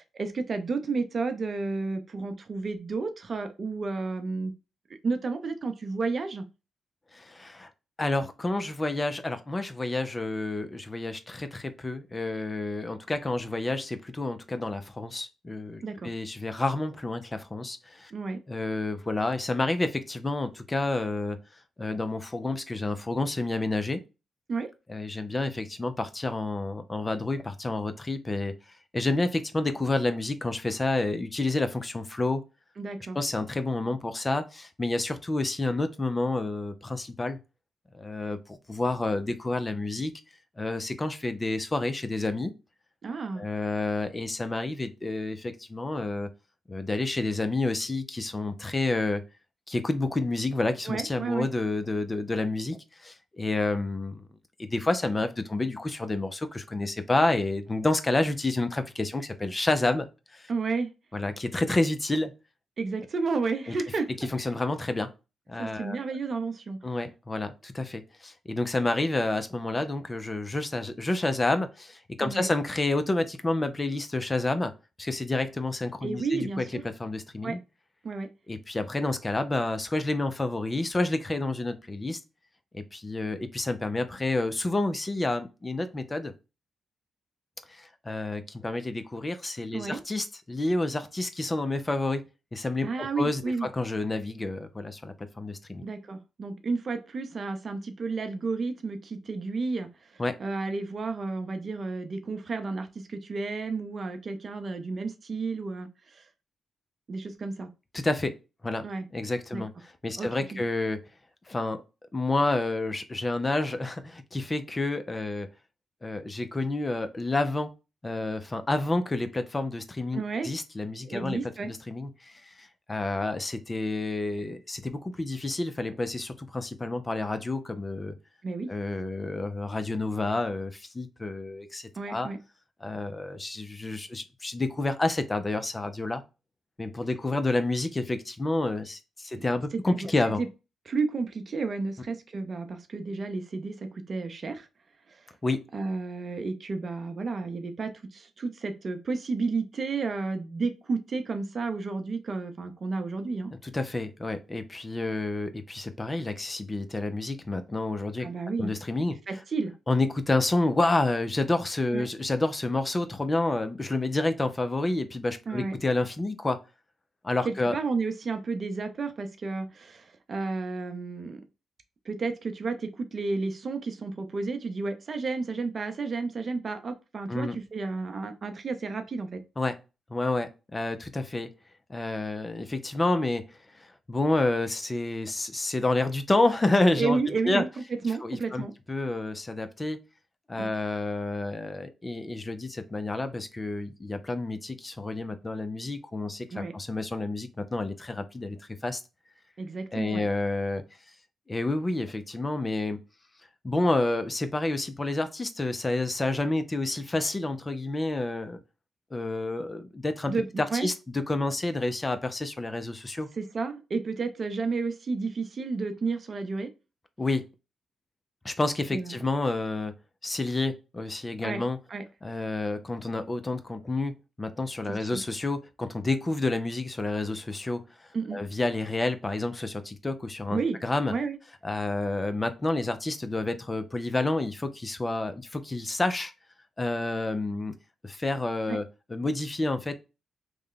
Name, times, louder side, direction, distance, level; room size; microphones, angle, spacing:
voice 1, 0.2-4.5 5.0-6.4 15.8-16.1 18.1-18.4 24.5-24.7 32.8-33.2 43.0-43.4 50.8-51.5 60.5-60.9 62.8-64.1 65.6-66.8 72.2-72.5 76.0-76.8 77.4-77.6 78.0-78.3 89.7-90.0 92.8-93.7 95.8-106.2 107.1-107.7 108.8-109.1 109.5-109.6 110.2-110.6 120.1-120.5 121.0-121.7 128.4-128.7 131.9-132.4 139.7-140.1 140.4-140.5 140.9-144.7 145.1-145.2 145.7-153.5 158.2-158.7 159.3-159.7 161.9-162.1 165.5-165.7 167.4-171.4 172.1-179.4 187.0-187.7 188.0-188.7 190.6-190.7 196.5-196.7 199.6-200.2 210.3-210.9 213.4-216.7 218.9-219.2 221.4-221.6 221.9-222.0 224.9-225.2 228.1-228.4 230.5-230.8 231.1-231.4 238.7-238.8, right 4 dB, 55° right, 0.6 m, -32 dB
voice 2, 7.1-7.7 8.0-18.1 18.5-21.4 21.8-24.0 24.9-28.5 28.9-32.4 33.1-37.4 37.9-40.1 40.6-42.5 43.4-46.3 46.7-49.2 49.7-54.2 54.6-60.1 60.3-60.5 61.1-62.3 63.7-63.8 64.3-65.1 65.5-66.0 66.8-74.7 75.0-77.6 78.5-82.2 82.7-86.3 87.7-92.2 92.5-95.8 100.2-100.4 107.9-108.4 108.6-108.8 109.1-109.7 110.0-111.0 111.5-111.8 112.1-115.5 116.0-117.7 118.0-128.1 128.7-132.3 132.8-136.2 136.8-140.4 145.4-145.6 153.6-158.3 158.6-159.2 159.9-166.6 167.2-167.8 177.3-177.6 179.6-179.8 180.1-181.5 181.9-183.4 183.8-187.2 187.5-187.6 188.2-190.0 190.5-199.0 199.9-200.8 201.5-203.0 203.6-208.6 209.1-210.3 210.6-213.3 217.2-217.5 218.4-219.9 220.2-221.8 222.2-227.8 228.3-231.1 231.6-236.3 236.8-237.7 238.0-238.8 239.1-240.0, left 2 dB, 30° left, 0.6 m, -29 dB
3.2 x 2.2 x 3.7 m
supercardioid pair, 50°, 0 cm